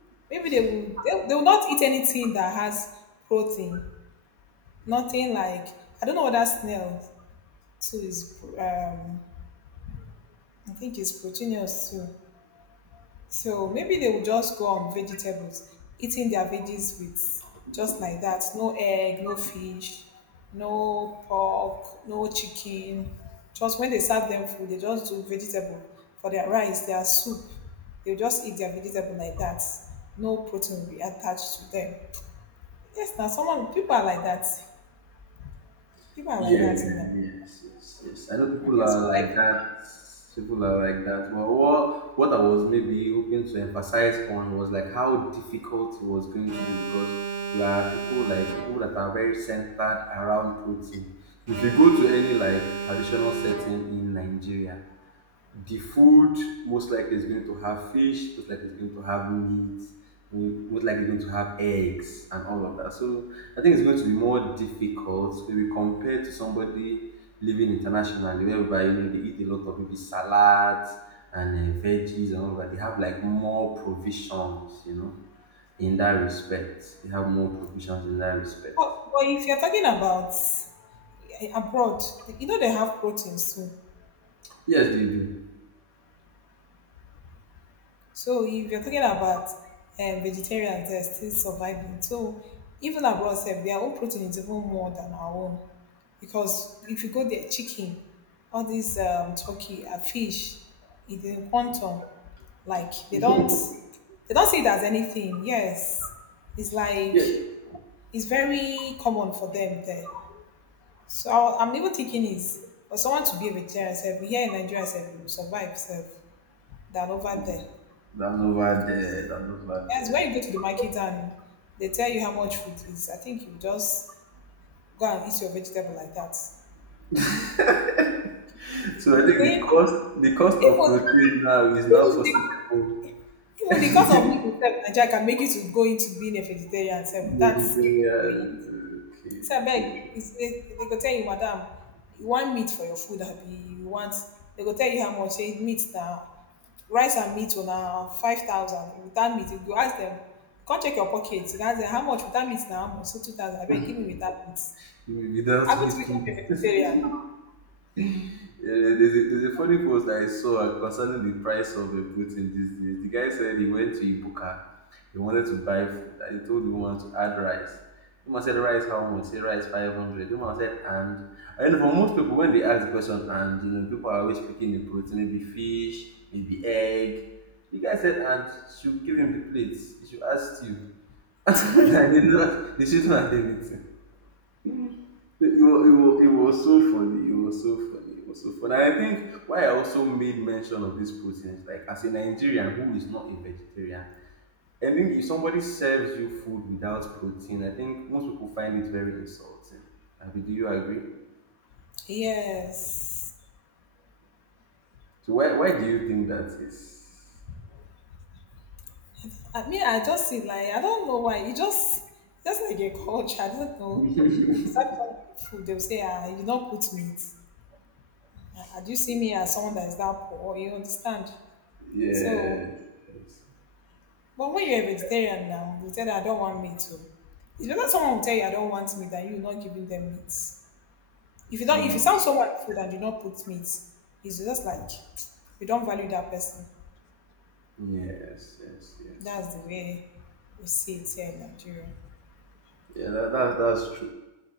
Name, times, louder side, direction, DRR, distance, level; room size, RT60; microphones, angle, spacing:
voice 1, 0.3-2.8 3.3-3.8 4.9-5.7 6.0-7.0 7.8-9.2 9.9-10.0 10.7-12.1 13.3-15.6 16.0-17.1 17.7-20.0 20.5-23.1 23.6-25.8 26.2-27.4 28.1-29.8 30.2-32.0 32.9-34.6 36.2-37.0 38.0-38.1 38.8-39.3 78.8-80.3 80.5-83.7 88.2-89.5 90.0-92.3 92.8-95.6 96.2-98.0 98.5-100.6 101.1-102.0 102.7-103.5 104.3-105.8 106.5-107.1 108.1-110.3 111.1-112.6 112.9-116.1 116.9-117.6 119.9-121.3 121.8-124.0 125.0-126.4 128.8-129.6 130.6-131.0 131.9-132.3 133.6-137.6 139.5-141.7 142.2-144.2 144.6-146.3 146.9-150.2 150.7-154.3 155.7-155.9 156.3-157.0 181.8-181.9 202.1-202.8 209.2-211.8 212.4-214.0 214.8-215.1 215.4-217.1 218.5-221.3 222.2-222.6 224.4-227.1 227.6-230.5 231.5-233.8 234.2-235.0 235.6-236.7 239.2-240.0 240.6-241.9, left 7 dB, 80° left, 8 dB, 1.2 m, -27 dB
voice 2, 17.4-17.8 19.3-19.4 36.4-39.6 39.9-47.1 47.5-51.1 51.5-54.8 55.5-59.7 60.3-67.0 67.4-70.8 71.3-75.1 75.8-78.8 84.7-85.3 102.7-102.8 103.1-103.6 107.1-107.3 107.7-107.8 117.3-117.5 118.1-120.2 127.1-128.2 128.6-132.1 132.7-132.9 133.7-134.3 137.2-139.6 153.7-153.9 154.8-156.2 156.5-157.1 158.0-164.6 165.1-167.7 168.3-176.0 176.3-177.2 177.7-180.8 181.5-183.8 184.6-185.0 185.4-194.0 194.8-199.8 200.2-201.0 205.3-206.8 213.9-214.8 219.1-219.2 221.8-222.7 223.1-223.2 231.7-232.0 237.8-239.2 243.0-244.1, right 3 dB, 70° right, 2 dB, 0.3 m, -24 dB
Alarm, 46.5-49.0 51.5-54.0, right 6 dB, 40° right, 0.8 m, -32 dB
11.5 x 4.0 x 4.0 m, 1.0 s
omnidirectional pair, 1.5 m